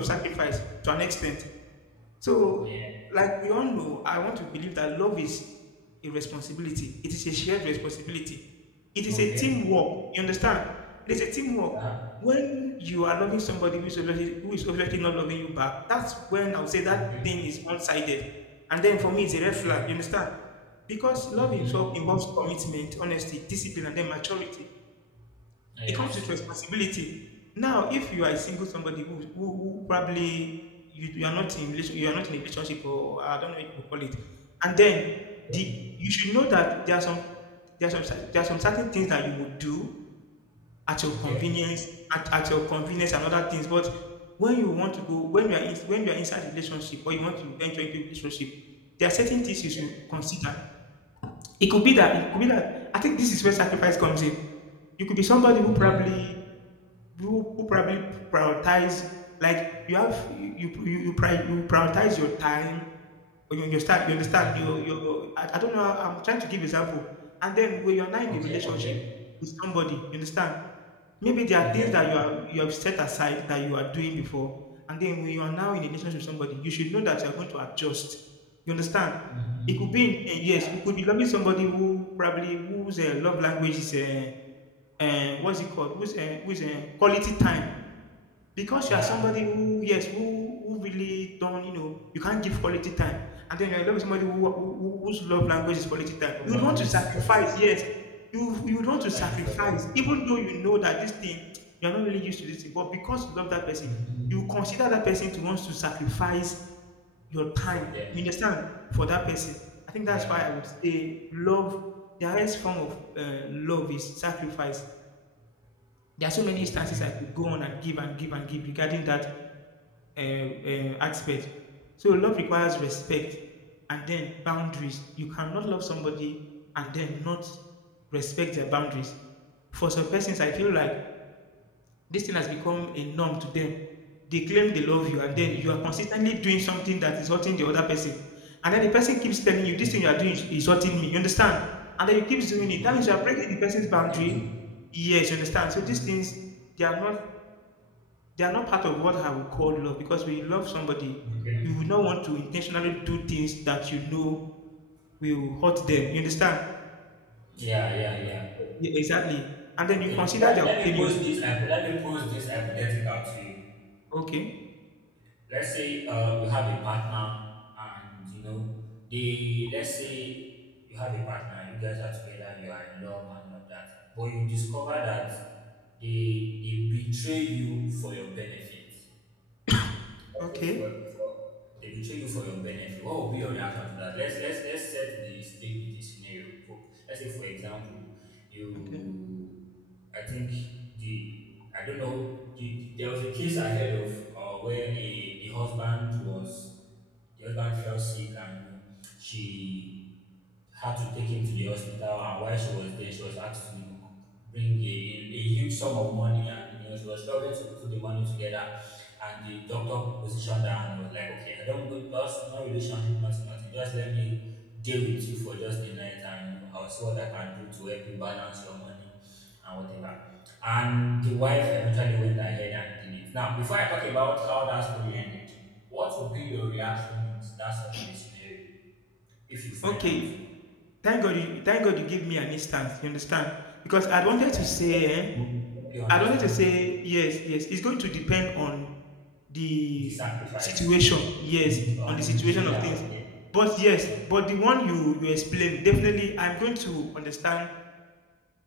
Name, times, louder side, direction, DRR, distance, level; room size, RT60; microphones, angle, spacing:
voice 1, 0.0-1.4 2.2-2.7 3.1-5.4 6.0-8.4 8.9-11.8 12.2-18.2 18.7-20.3 20.9-24.5 25.9-27.1 27.6-30.5 30.9-33.7 33.9-34.1 34.6-35.2 35.5-35.7 36.0-37.3 37.8-39.9 40.9-41.8 42.1-44.0 44.4-48.5 49.0-50.7 51.2-54.5 55.0-56.3 57.2-59.1 59.4-62.8 63.5-67.0 67.4-68.8 69.4-70.6 71.2-74.5 74.9-78.1 78.7-79.3 79.7-84.3 85.0-87.7 88.6-93.2 93.5-97.9 98.3-101.4 101.8-103.9 104.3-106.6 107.3-109.6 109.9-111.8 112.2-114.8 116.2-119.4 120.2-121.5 122.0-123.3 123.9-126.4 126.7-127.5 128.1-129.1 129.7-131.1 132.1-133.9 134.3-138.2 138.6-144.4 144.9-146.3 146.8-147.3 148.4-151.2 151.6-154.5 155.2-156.8 158.6-161.1 164.1-164.6 179.7-180.0 180.4-180.8 188.9-189.1 227.9-228.1 229.8-230.3 231.0-235.3 236.1-238.9 239.5-240.2 240.7-241.8 242.1-243.0 243.5-247.7, left 3 dB, 85° left, 6 dB, 1.2 m, -26 dB
voice 2, 9.0-9.6 11.7-12.0 16.9-17.3 19.6-19.9 21.4-21.9 25.7-26.2 35.5-35.7 41.0-41.5 49.7-49.9 55.8-56.0 64.4-64.6 68.3-69.0 71.6-71.9 79.3-79.8 80.5-80.7 88.8-89.2 96.4-97.3 98.9-99.8 103.8-104.4 107.7-108.2 110.0-110.5 110.8-110.9 116.6-117.0 135.3-135.7 139.8-139.9 142.5-143.1 143.8-144.3 145.8-146.1 151.2-151.9 157.4-158.6 160.0-163.6 165.5-167.4 167.7-168.7 169.1-170.4 170.9-173.8 174.1-175.4 176.0-178.9 180.3-181.4 181.8-186.8 187.1-188.1 188.5-189.6 190.1-190.7 190.9-196.7 197.4-200.0 200.7-204.1 204.4-214.4 214.7-220.2 220.4-225.5 225.9-228.6 229.5-230.2 234.5-235.0 235.3-236.7 239.9-240.9 241.6-243.2, equal, 25° right, -3 dB, 4.9 m, -32 dB
29.5 x 10.5 x 3.4 m, 1.5 s
head